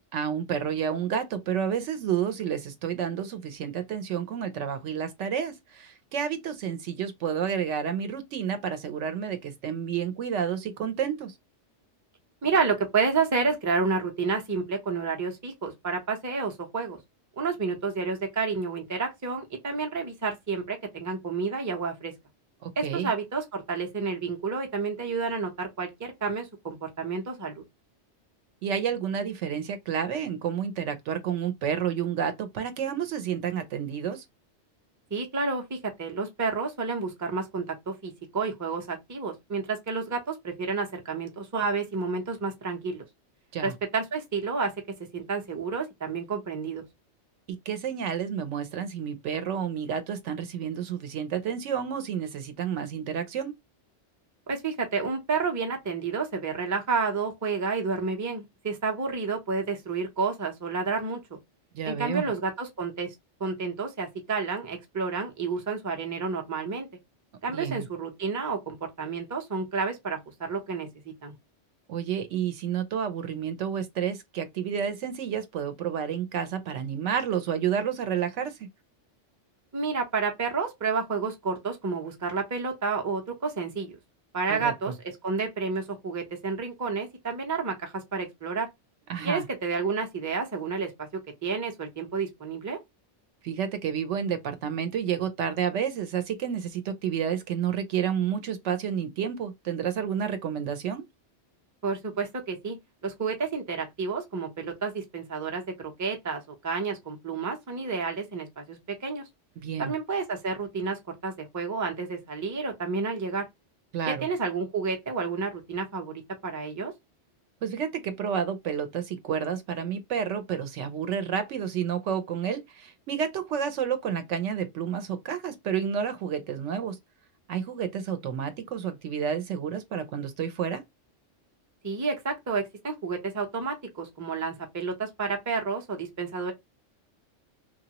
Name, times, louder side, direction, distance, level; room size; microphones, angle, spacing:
voice 1, 0.0-11.3 22.6-23.1 28.6-34.2 43.5-43.7 47.5-53.5 61.7-62.3 67.5-67.9 71.9-78.7 84.5-84.7 89.1-89.4 93.4-101.0 109.6-109.9 113.9-114.2 117.6-127.0 127.5-130.8, right 8 dB, 85° right, 1.0 m, -30 dB
voice 2, 12.4-17.0 17.4-22.1 22.8-27.6 35.1-43.0 43.6-44.7 45.1-46.8 54.5-61.2 61.9-63.1 63.4-66.9 67.4-70.9 71.2-71.3 79.7-84.0 84.3-88.7 89.2-91.1 91.4-92.8 101.8-102.8 103.0-109.2 109.8-113.5 114.1-116.9 131.8-136.5, right 4 dB, 25° right, 0.5 m, -30 dB
2.9 x 2.3 x 2.8 m
omnidirectional pair, 1.2 m